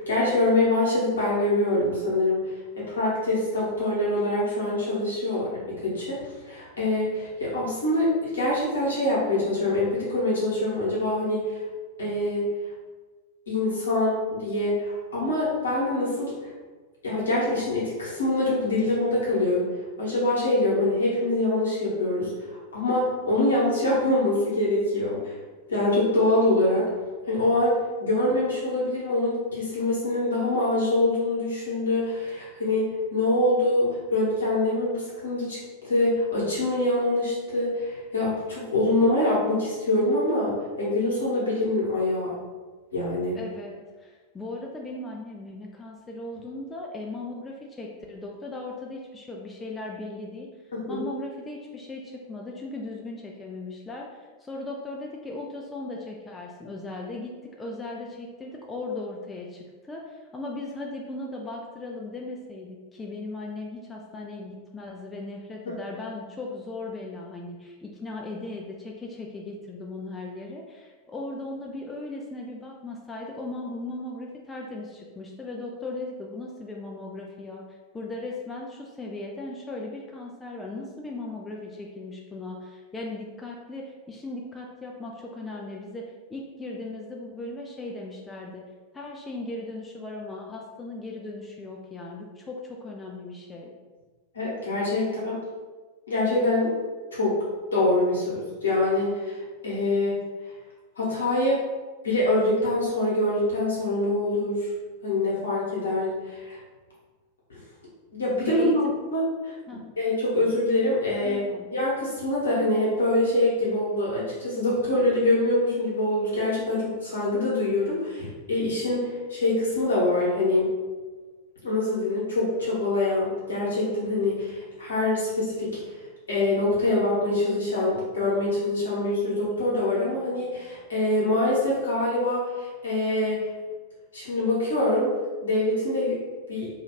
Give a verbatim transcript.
Gerçi görmeye başladık, ben görüyorum sanırım. E, practice doktorları olarak şu an çalışıyorlar birkaçı. Eee, ya, aslında gerçekten şey yapmaya çalışıyorum, empati kurmaya çalışıyorum. Acaba, hani, eee, insan diye ama ben de nasıl ya, gerçekten işin etik kısmında çok dilemada kalıyorum. Acaba şey diyorum, hani, hepimiz yanlış yapıyoruz ama onun yanlış yapmaması gerekiyor. Yani çok doğal olarak. Hani, o an görmemiş olabilir, onun kesilmesinin daha mı acil olduğunu düşündü. Hani, ne oldu, röntgende mi bir sıkıntı çıktı, açı mı yanlıştı? Ya, çok olumlama yapmak istiyorum ama ya, günün sonunda birinin ayağı, yani. Evet. Bu arada benim annem meme kanseri olduğunda e, mamografi çektirdi doktor. Daha ortada hiçbir şey yok. Bir şeyler belli değil. Hı hı. Mamografide hiçbir şey çıkmadı. Çünkü düzgün çekememişler. Sonra doktor dedi ki ultrason da çekersin özelde. Gittik özelde çektirdik. Orada ortaya çıktı. Ama biz hadi buna da baktıralım demeseydik ki benim annem hiç hastaneye gitmezdi ve nefret Hı eder. hı. Ben çok zor bela hani ikna ede ede çeke çeke getirdim onu her yere. Orada ona bir öylesine bir bakmasaydık o mam- mamografi tertemiz çıkmıştı ve doktor dedi ki bu nasıl bir mamografi ya? Burada resmen şu seviyeden şöyle bir kanser var. Nasıl bir mamografi çekilmiş buna? Yani dikkatli, işin dikkatli yapmak çok önemli. Bize ilk girdiğimizde bu bölüme şey demişlerdi. Her şeyin geri dönüşü var ama hastanın geri dönüşü yok yani. Bu çok çok önemli bir şey. Evet, gerçekten gerçekten çok doğru bir söz. Yani, eee, hatayı biri öldükten sonra, gördükten sonra ne olur? Hani, ne fark eder? Ya, bir de bunun Eğitim. aslında, Heh, eee, çok özür dilerim, eee, yok. diğer kısmında da, hani, hep böyle şey gibi oldu. Açıkçası doktorları gömüyormuşum gibi oldu. Gerçekten çok saygı da duyuyorum. E, işin şey kısmı da var, hani, nasıl denir, çok çabalayan, gerçekten, hani, her spesifik, eee, noktaya bakmaya çalışan, görmeye çalışan bir sürü doktor da var ama, hani, eee, maalesef galiba, eee, şimdi bakıyorum, devletin de bir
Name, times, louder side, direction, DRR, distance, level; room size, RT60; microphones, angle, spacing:
voice 1, 0.1-6.2 6.4-11.6 12.0-12.5 13.5-16.5 17.0-19.7 20.0-22.3 22.7-25.3 25.7-26.9 27.3-35.6 35.8-42.4 42.9-43.4 50.7-51.0 65.6-65.7 94.3-95.4 96.1-96.7 97.1-97.3 97.7-99.4 99.6-100.2 101.0-101.6 102.0-104.7 105.0-106.6 108.1-108.8 109.1-111.4 111.7-120.7 121.6-125.8 126.3-133.4 134.1-135.1 135.4-136.2 136.5-136.7, left 2 dB, 70° left, -6 dB, 1.0 m, -25 dB
voice 2, 43.3-50.5 50.9-77.6 77.9-86.0 86.3-88.6 88.9-93.7 108.4-108.7 109.7-109.9 111.2-111.7, left 2 dB, 15° left, -1 dB, 0.3 m, -37 dB
2.4 x 2.4 x 3.0 m, 1.3 s
figure-of-eight pair, 90°, 0 cm